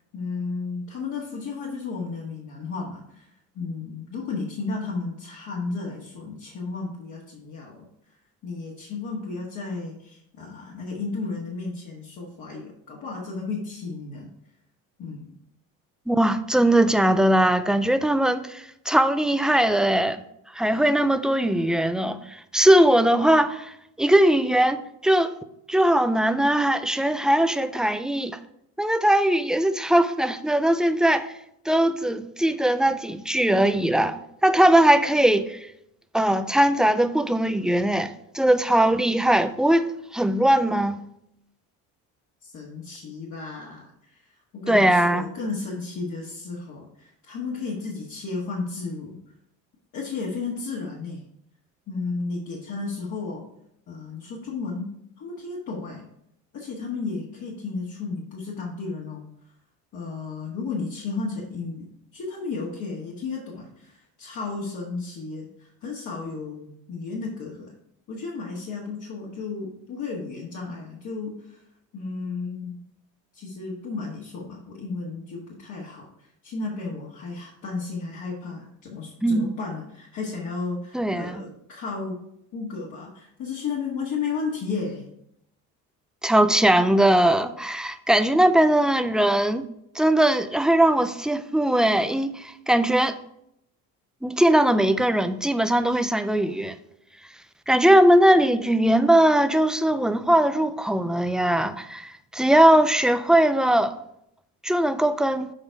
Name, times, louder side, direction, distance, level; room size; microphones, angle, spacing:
voice 1, 0.1-7.9 8.4-14.3 15.0-15.3 42.4-49.2 49.9-51.2 51.9-53.4 53.9-54.9 55.2-56.0 56.5-59.3 59.9-61.9 62.1-67.7 68.1-71.6 71.9-72.8 73.3-82.2 82.5-85.1, left 4 dB, 55° left, 1.7 m, -33 dB
voice 2, 16.1-20.2 20.5-25.3 25.7-28.4 28.8-31.3 31.7-35.7 36.1-41.0 44.7-45.3 79.2-79.5 80.9-81.4 86.2-89.7 89.9-93.2 94.2-96.7 97.7-103.9 104.6-105.5, right 1 dB, ahead, 0.3 m, -20 dB
7.5 x 4.9 x 4.6 m
cardioid pair, 110°, 35 cm